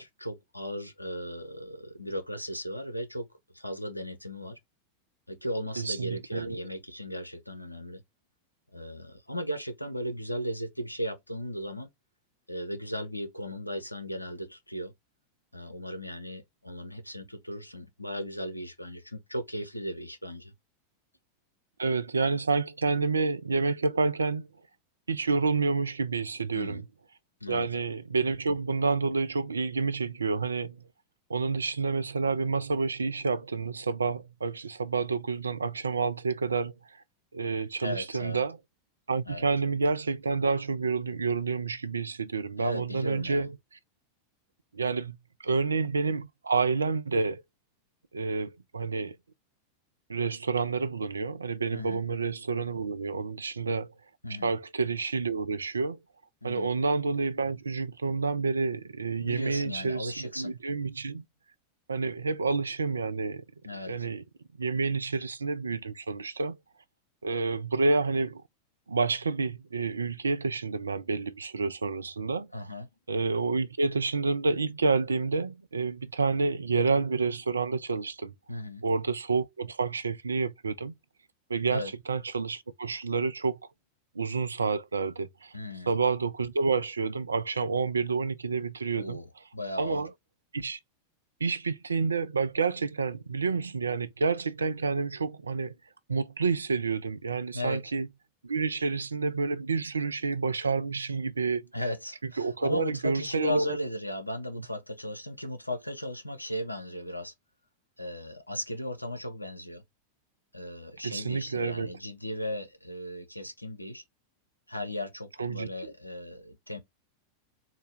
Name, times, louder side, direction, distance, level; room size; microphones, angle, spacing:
voice 1, 0.0-3.3 3.5-4.6 5.3-8.0 8.7-11.9 12.5-14.9 15.5-20.5 26.5-26.8 27.4-27.7 37.8-38.4 39.3-39.5 42.6-43.5 51.7-52.0 54.2-54.5 56.4-56.7 59.2-60.5 63.6-64.1 72.5-72.9 78.5-78.8 81.7-81.9 85.5-85.9 89.0-90.0 97.5-97.8 101.7-107.3 108.0-109.8 110.5-114.0 114.7-116.8, equal, 85° left, 0.8 m, -36 dB
voice 2, 5.8-6.6 21.8-24.5 25.1-26.8 27.5-30.8 31.3-36.7 37.3-38.6 39.1-43.5 44.7-47.4 48.1-49.2 50.1-53.9 54.3-56.0 56.4-61.2 61.9-63.4 63.9-64.2 64.6-66.6 67.2-68.4 68.9-72.5 73.1-78.3 78.8-80.9 81.5-81.8 82.1-83.6 84.1-85.5 85.9-89.2 89.8-90.1 90.5-90.8 91.4-95.7 96.1-98.1 98.4-101.7 102.4-103.8 111.0-111.9 115.4-115.9, right 4 dB, 75° right, 0.4 m, -29 dB
4.0 x 2.2 x 3.3 m
figure-of-eight pair, 90°, 0 cm